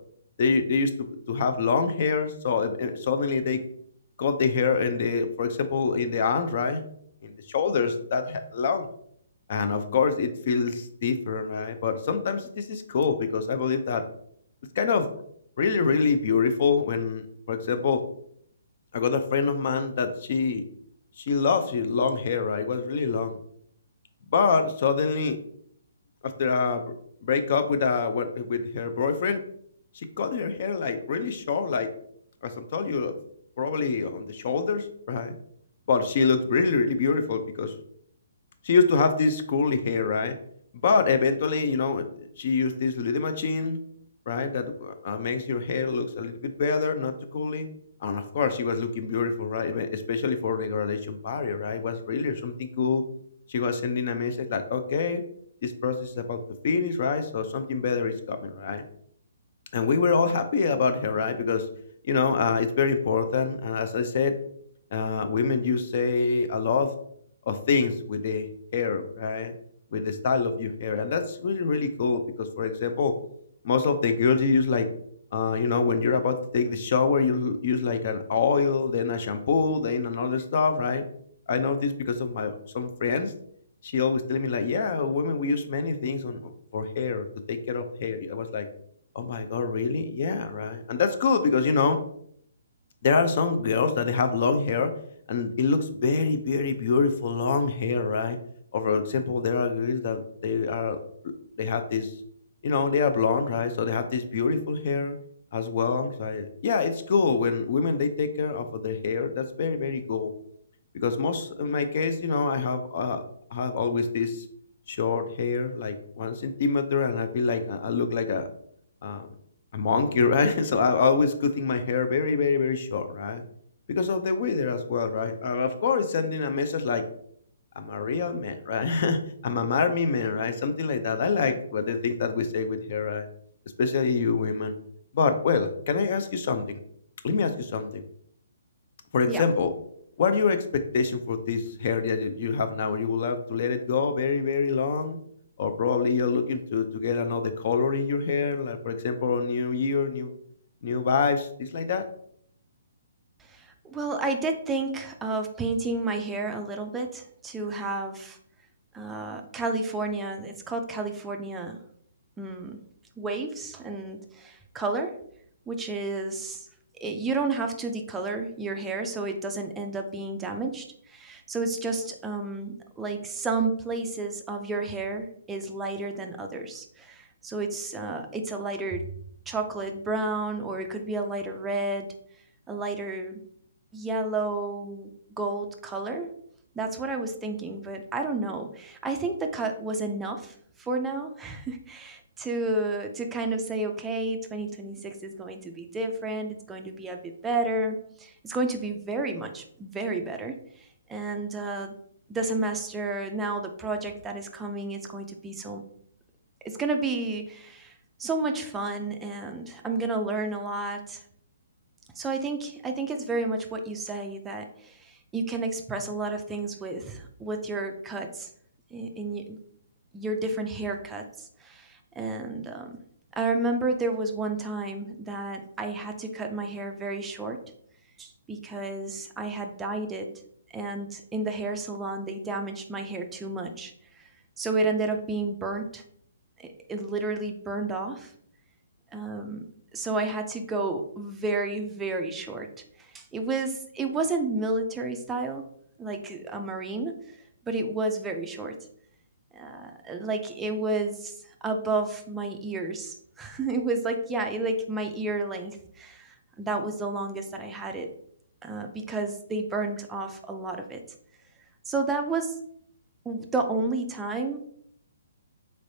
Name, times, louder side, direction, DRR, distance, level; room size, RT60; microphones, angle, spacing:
voice 1, 0.4-3.6 4.2-6.8 7.2-8.9 9.5-14.0 14.8-15.1 15.6-18.0 18.9-20.6 21.2-23.4 24.3-25.4 26.2-26.8 27.2-29.4 29.9-31.9 32.4-33.1 33.6-35.3 35.9-37.7 38.6-40.4 40.8-42.1 42.4-43.8 44.3-47.7 48.0-53.0 53.5-55.2 55.6-56.4 56.6-58.8 59.7-61.7 62.0-64.4 64.9-66.9 67.5-68.5 68.7-69.5 69.9-73.2 73.6-74.9 75.3-81.0 81.5-83.3 83.8-88.7 89.1-92.0 93.0-94.9 95.3-98.4 98.7-101.0 101.6-102.1 102.6-105.2 105.5-110.3 110.9-113.2 113.5-114.4 114.9-118.5 119.0-119.3 119.7-123.4 123.9-127.0 127.8-133.3 133.8-134.7 135.1-136.8 137.2-138.0 139.1-139.7 140.2-145.2 145.6-150.3 150.8-152.0, left 5 dB, 50° left, 8 dB, 0.5 m, -25 dB
voice 2, 153.5-158.4 158.9-161.8 162.4-162.8 163.2-165.2 165.7-166.7 167.0-179.1 179.5-182.1 182.7-183.4 183.9-185.1 185.4-186.3 186.8-201.9 202.3-205.8 206.6-207.9 208.2-211.2 212.2-218.5 218.9-219.6 220.1-223.0 223.4-227.6 228.2-230.3 230.7-234.2 234.6-236.0 236.6-238.3 239.1-239.6 239.9-242.7 243.1-245.7 246.0-247.2 247.7-248.8 249.5-251.3 251.6-258.1 258.6-261.0 261.9-262.5 263.3-264.6, right 2 dB, 10° right, 3 dB, 0.4 m, -31 dB
4.1 x 3.2 x 2.6 m, 0.65 s
hypercardioid pair, 160°, 0 cm